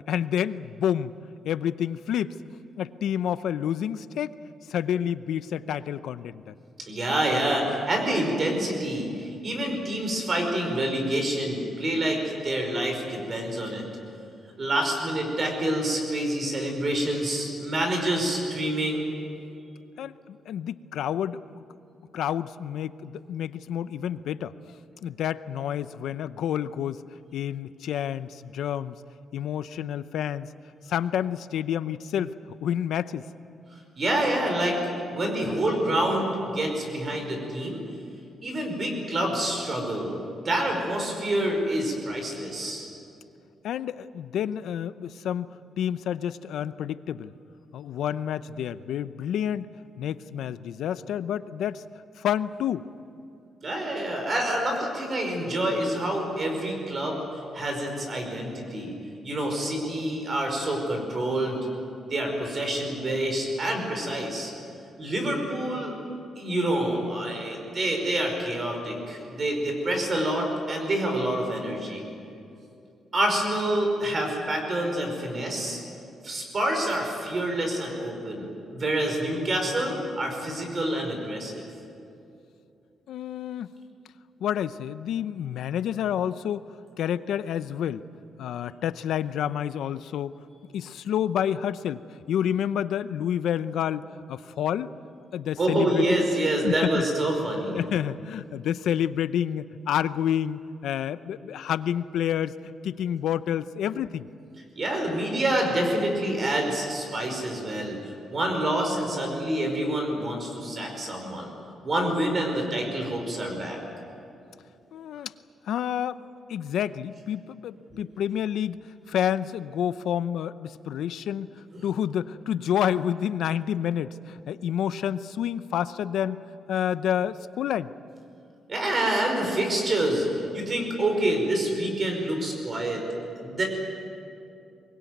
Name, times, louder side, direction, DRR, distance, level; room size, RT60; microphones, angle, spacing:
voice 1, 0.1-1.1 1.4-2.4 2.8-4.3 4.7-6.5 20.0-21.6 22.1-24.5 25.0-27.0 27.3-28.9 29.3-30.5 30.9-33.2 43.6-45.5 45.8-47.3 47.7-51.8 52.2-52.9 83.1-83.7 84.4-86.7 87.0-88.0 88.4-90.3 90.7-94.9 95.3-96.0 96.6-97.0 97.7-102.5 102.8-104.3 114.9-115.3 115.7-118.8 119.1-121.5 121.8-127.9, left 9 dB, 80° left, 14 dB, 0.7 m, -29 dB
voice 2, 6.9-13.9 14.6-19.1 34.0-34.8 35.1-37.8 38.4-42.9 53.6-57.2 57.5-58.9 59.2-61.7 62.1-64.5 65.0-65.9 66.3-72.0 73.1-75.8 76.2-81.6 95.6-97.8 104.7-108.0 108.3-111.5 111.8-113.8 117.9-118.0 121.7-121.8 128.7-133.0 133.3-133.6, right 1 dB, 30° right, 2 dB, 5.2 m, -27 dB
23.5 x 21.5 x 9.4 m, 2.6 s
cardioid pair, 165°, 0 cm